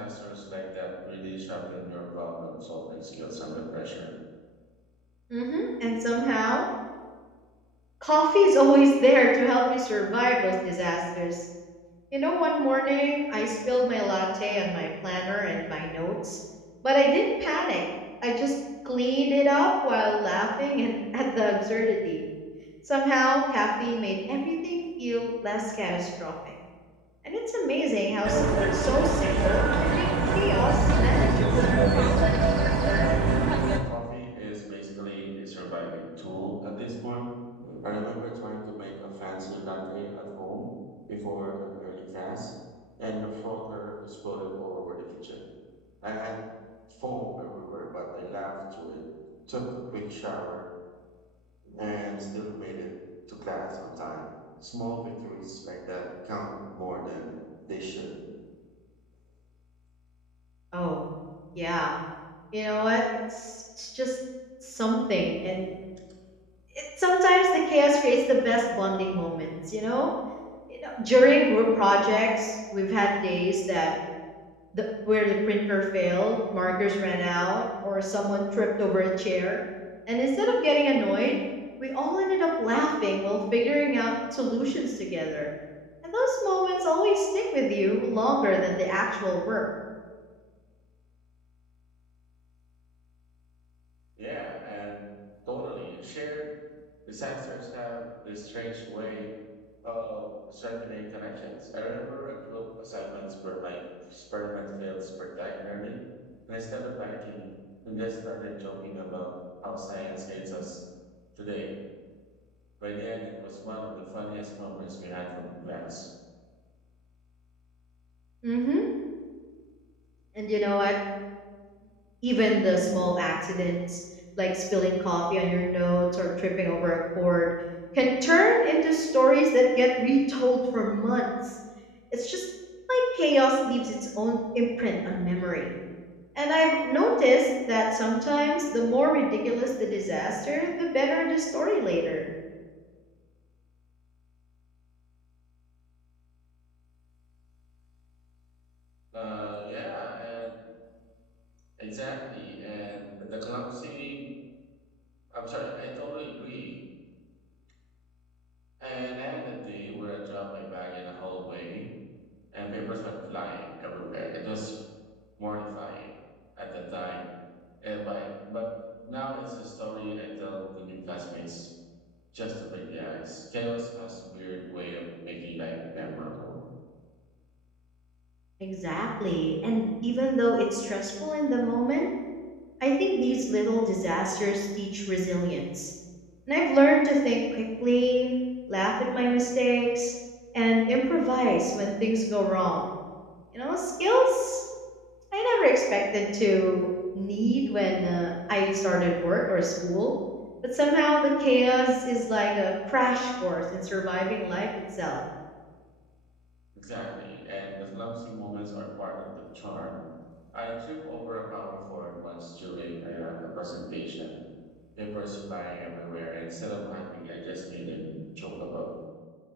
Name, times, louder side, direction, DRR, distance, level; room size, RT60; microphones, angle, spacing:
voice 1, 0.0-4.1 33.8-37.3 37.6-40.7 41.1-42.5 43.0-45.4 46.0-46.4 46.9-49.1 49.5-50.6 51.6-52.9 53.3-54.3 54.6-57.4 57.7-58.4 94.2-95.0 95.5-96.5 97.1-99.3 99.8-103.8 104.1-106.0 106.5-107.5 107.8-109.3 109.6-110.8 111.4-111.8 112.8-116.1 122.7-123.0 149.1-150.5 151.8-154.3 155.3-156.8 158.8-161.9 162.5-164.8 165.4-166.1 166.6-167.3 167.8-168.7 169.0-171.7 172.3-176.6 206.7-210.0 210.5-214.4 215.0-219.0, right 1 dB, 65° right, 0 dB, 3.2 m, -37 dB
voice 2, 5.3-6.6 8.0-11.4 12.1-16.4 16.8-17.8 18.2-18.5 18.8-22.2 22.9-26.5 27.2-31.8 60.7-61.0 61.6-61.9 62.5-63.0 63.3-64.2 64.6-65.7 66.7-70.1 70.7-73.9 74.7-79.6 80.1-81.4 81.8-85.5 86.0-89.7 118.4-118.9 120.3-121.0 122.2-124.0 124.4-127.5 127.9-131.3 132.1-132.5 132.9-135.7 136.3-142.3 178.6-182.1 182.8-185.9 186.5-188.3 188.7-190.1 190.5-192.9 193.5-194.6 195.3-196.9 197.1-200.1 200.7-204.7 205.0-205.2, equal, 10° right, -3 dB, 1.3 m, -25 dB
sound 1, 28.2-33.8, right 3 dB, 40° right, 0.9 m, -23 dB
10.5 x 4.9 x 7.6 m, 1.5 s
cardioid pair, 175°, 0 cm